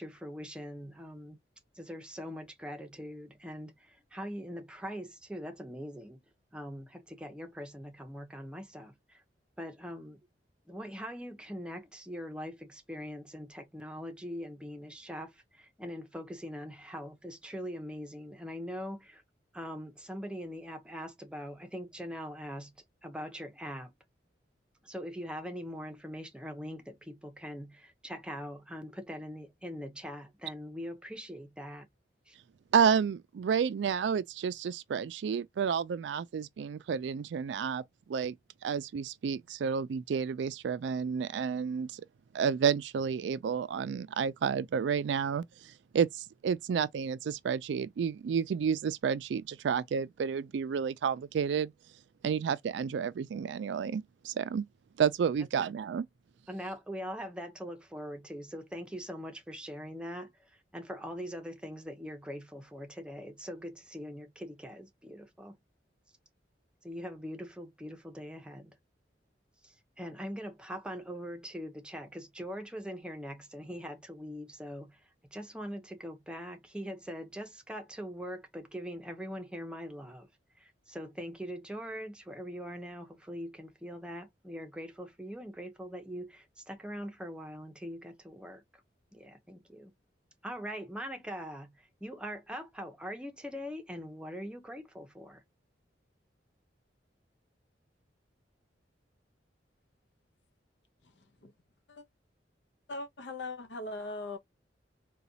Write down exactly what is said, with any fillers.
to fruition um, deserves so much gratitude. And how you, in the price too, that's amazing. Um, have to get your person to come work on my stuff. But um, what, how you connect your life experience and technology and being a chef and in focusing on health is truly amazing. And I know um, somebody in the app asked about, I think Janelle asked about your app. So if you have any more information or a link that people can check out and put that in the in the chat, then we appreciate that. Um, right now it's just a spreadsheet, but all the math is being put into an app like as we speak. So it'll be database driven and eventually able on iCloud. But right now it's it's nothing. It's a spreadsheet. You you could use the spreadsheet to track it, but it would be really complicated and you'd have to enter everything manually. So that's what we've that's got now. And now we all have that to look forward to. So thank you so much for sharing that. And for all these other things that you're grateful for today. It's so good to see you, and your kitty cat is beautiful. So you have a beautiful, beautiful day ahead. And I'm going to pop on over to the chat because George was in here next and he had to leave. So I just wanted to go back. He had said, just got to work, but giving everyone here my love. So thank you to George, wherever you are now. Hopefully you can feel that. We are grateful for you and grateful that you stuck around for a while until you got to work. Yeah, thank you. All right, Monica, you are up. How are you today, and what are you grateful for? Hello, hello, hello.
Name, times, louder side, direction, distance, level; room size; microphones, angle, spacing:
voice 1, 0.0-1.4 1.7-6.2 6.5-9.2 9.6-10.2 10.7-19.2 19.5-23.9 24.8-31.9 32.3-32.4 56.5-65.6 66.8-68.8 69.6-75.0 75.3-80.3 80.6-88.6 89.1-89.9 90.4-95.4, equal, 5° right, 0.7 m, -42 dB
voice 2, 32.7-37.8 38.1-38.3 38.6-42.0 42.3-51.7 52.2-54.7 55.0-56.0, right 7 dB, 70° right, 0.3 m, -30 dB
voice 3, 101.1-101.5 101.9-102.0 102.9-104.4, left 2 dB, 75° left, 0.7 m, -40 dB
4.0 x 2.3 x 2.7 m
head